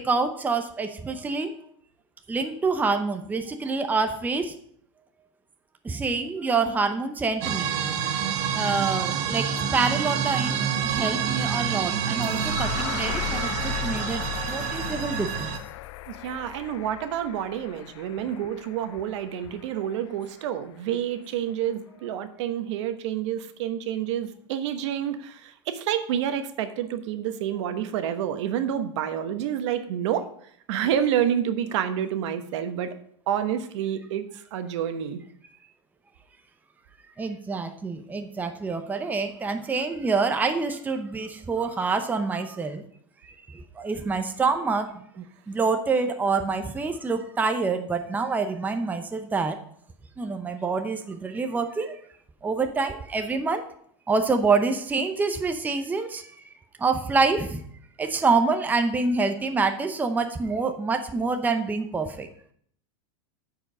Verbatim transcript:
Coughs are especially linked to hormones. Basically, our face saying your hormones sent me. Uh, like Paralotine helped me a lot, and also cutting berries and it just made a noticeable difference. Yeah, and what about body image? Women go through a whole identity roller coaster. Weight changes, bloating, hair changes, skin changes, aging. It's like we are expected to keep the same body forever, even though biology is like, no, I am learning to be kinder to myself, but honestly, it's a journey. Exactly, exactly, you're correct. And same here, I used to be so harsh on myself. If my stomach bloated or my face looked tired, but now I remind myself that no, no, my body is literally working over time every month. Also, bodies changes with seasons of life. It's normal, and being healthy matters so much more, much more than being perfect.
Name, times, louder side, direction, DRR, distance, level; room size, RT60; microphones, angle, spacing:
voice 1, 0.0-1.5 2.3-4.5 5.8-7.7 8.5-15.6 37.2-42.8 43.2-49.6 50.2-52.0 52.4-53.6 54.1-56.5 56.8-57.6 58.0-62.3, right 4 dB, 10° right, 6 dB, 0.7 m, -26 dB
sound 1, 7.4-15.6, right 8 dB, 45° right, 1.1 m, -28 dB
sound 2, 12.2-20.2, left 17 dB, 70° left, 0.4 m, -36 dB
voice 2, 16.1-30.3 30.7-32.9 33.3-34.2 34.5-35.2, right 9 dB, 70° right, 9 dB, 1.0 m, -28 dB
8.6 x 4.8 x 6.6 m, 0.64 s
supercardioid pair, 135°, 16 cm